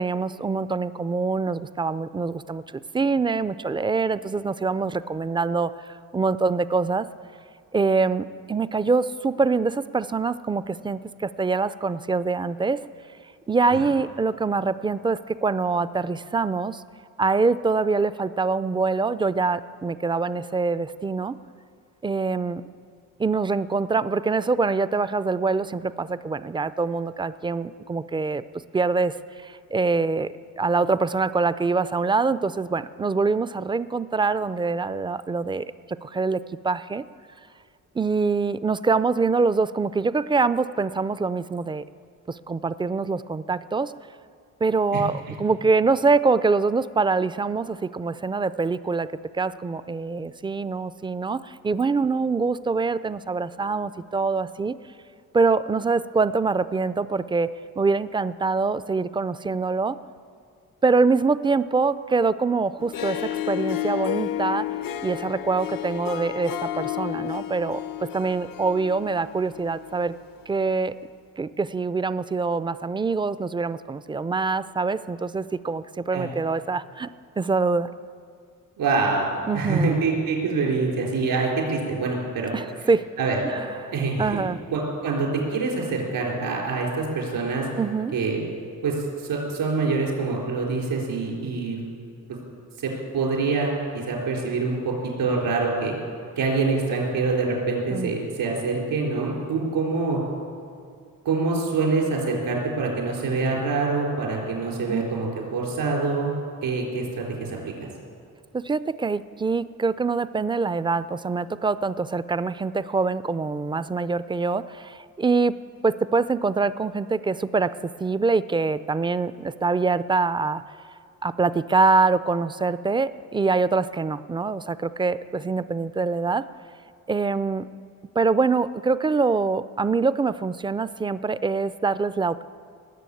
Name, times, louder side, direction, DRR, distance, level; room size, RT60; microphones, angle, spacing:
voice 1, 0.0-2.6 2.9-7.1 7.7-12.8 13.5-16.8 17.2-21.3 22.0-22.6 23.2-28.4 28.7-35.6 36.0-37.0 38.0-41.8 42.3-43.9 44.6-49.1 49.3-54.7 55.3-57.5 57.8-60.0 60.8-64.7 65.0-70.1 70.5-71.0 71.4-77.1 77.4-77.9 79.5-80.0 82.5-83.1 83.4-83.9 84.2-84.6 87.8-88.1 97.9-98.1 104.9-105.0 108.5-115.6 115.8-120.6 121.2-126.4 127.1-127.7 128.2-132.4, right 4 dB, 15° right, 15 dB, 0.3 m, -24 dB
Harp, 62.8-70.2, left 12 dB, 75° left, 0.7 m, -31 dB
voice 2, 78.8-79.3 79.5-82.5 83.2-83.4 83.9-84.4 84.7-87.7 88.1-88.4 88.8-91.8 92.8-95.9 96.4-100.2 101.2-106.3 106.6-107.9, right 4 dB, 80° right, -1 dB, 4.2 m, -25 dB
19.0 x 7.0 x 8.4 m, 2.3 s
cardioid pair, 100°, 34 cm